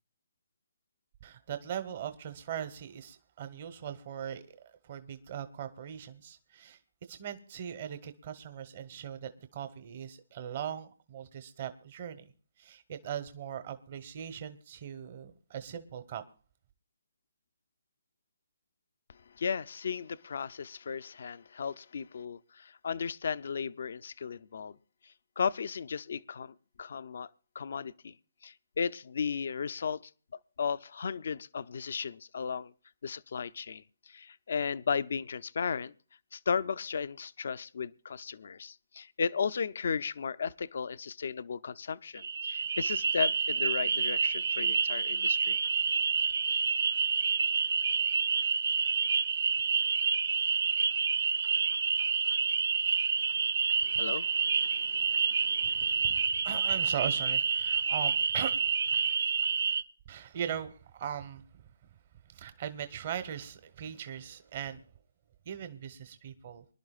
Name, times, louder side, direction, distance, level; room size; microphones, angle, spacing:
voice 1, 1.2-4.6 4.8-6.8 7.1-12.3 12.6-16.2 55.7-59.2 60.1-61.4 62.3-64.8 65.5-66.6, right 9 dB, 45° right, 1.0 m, -40 dB
voice 2, 19.4-24.8 25.4-27.3 27.6-28.1 28.4-30.0 30.6-32.7 33.0-35.9 36.3-45.6 53.8-56.0, left 6 dB, 65° left, 0.5 m, -35 dB
sound 1, 42.2-59.8, right 5 dB, 65° right, 0.7 m, -28 dB
25.0 x 11.0 x 2.4 m
hypercardioid pair, 150°, 0 cm